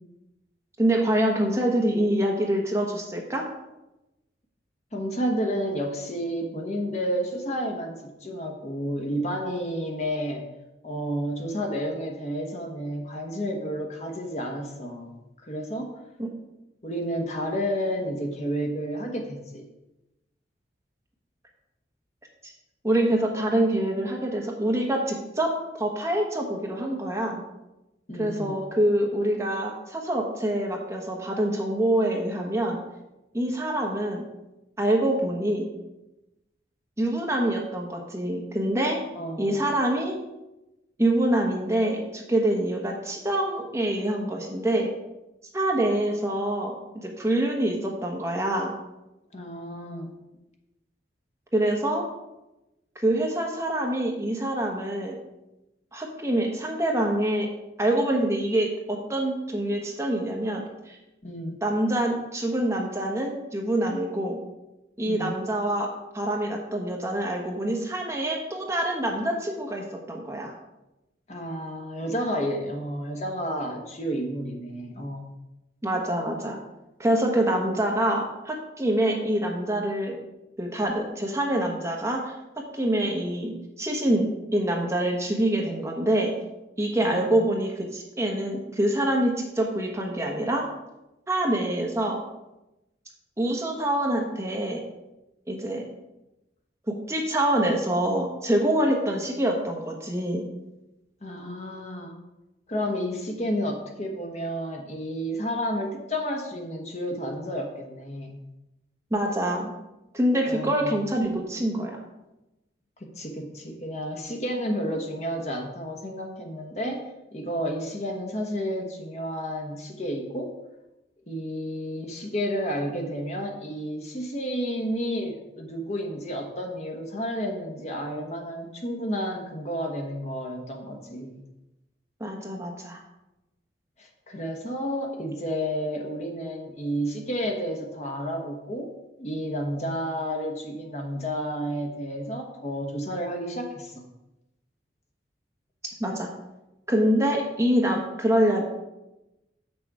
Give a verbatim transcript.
근데 과연 경찰들이 이 이야기를 들어줬을까? 경찰들은 역시 본인들 수사에만 집중하고 일반인의 어, 조사 내용에 대해서는 관심을 별로 가지지 않았어. 그래서 우리는 다른 이제 계획을 하게 됐지. 우리 그래서 다른 계획을 하게 돼서 우리가 직접 더 파헤쳐 보기로 한 거야. 그래서 음. 그 우리가 사설업체에 맡겨서 받은 정보에 의하면 이 사람은 알고 보니 유부남이었던 거지. 근데 어. 이 사람이 유부남인데 죽게 된 이유가 치정에 의한 것인데 차 내에서 이제 불륜이 있었던 거야. 아. 그래서 그 회사 사람이 이 사람을 홧김에 상대방의 알고 보니 근데 이게 어떤 종류의 치정이냐면 음. 남자 죽은 남자는 유부남이고 이 음. 남자와 바람이 났던 여자는 알고 보니 사내에 또 다른 남자친구가 있었던 거야. 아, 여자가 어, 여자가 주요 인물이네. 어. 맞아, 맞아. 그래서 그 남자가 홧김에 이 남자를 그 다 제삼의 남자가 홧김에 이 시신인 남자를 죽이게 된 건데 이게 알고 보니 그 시계는 그 사람이 직접 구입한 게 아니라 차 내에서 우수 사원한테 이제 복지 차원에서 제공을 했던 시계였던 거지. 아, 그럼 이 시계는 어떻게 보면 이 사람을 특정할 수 있는 주요 단서였겠네. 맞아. 근데 그걸 어. 경찰이 놓친 거야. 그치, 그치. 그냥 시계는 별로 중요하지 않다고 생각했는데, 이거, 이 시계는 사실 중요한 시계이고, 이 시계를 알게 되면 이 시신이 누구인지 어떤 이유로 살해됐는지 알 만한 충분한 근거가 되는 거였던 거지. 맞아, 맞아. 그래서 이제 우리는 이 시계에 대해서 더 알아보고 이 남자를 죽인 남자에 대해서 더 조사를 하기 시작했어. 맞아. 근데 이 남, 그러려,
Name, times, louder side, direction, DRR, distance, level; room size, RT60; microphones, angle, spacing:
voice 1, 0.8-3.4 16.2-16.3 22.4-22.5 22.8-25.5 25.8-27.4 28.2-32.8 33.3-34.2 34.8-35.7 37.0-39.0 39.4-40.2 41.0-44.9 45.5-48.7 51.5-52.0 52.9-55.1 55.9-57.5 57.8-61.0 61.6-64.4 65.0-65.9 66.1-70.5 75.8-76.6 77.0-80.2 80.6-86.3 86.8-90.6 91.3-92.2 93.4-94.8 95.5-95.8 96.9-100.5 109.1-109.7 110.1-112.0 132.2-133.0 146.0-146.3 146.9-148.6, right 1 dB, 15° right, 0 dB, 1.1 m, -25 dB
voice 2, 4.9-10.4 10.8-15.1 15.4-15.9 16.8-19.7 28.1-28.6 39.1-39.7 49.3-50.1 61.2-61.6 65.1-65.3 71.3-75.3 87.0-87.4 101.2-102.2 102.7-108.4 110.5-111.1 113.0-117.0 117.3-120.5 121.3-131.4 134.0-138.9 139.2-144.1, equal, 35° left, 2 dB, 1.1 m, -31 dB
7.6 x 6.3 x 4.7 m, 0.96 s
head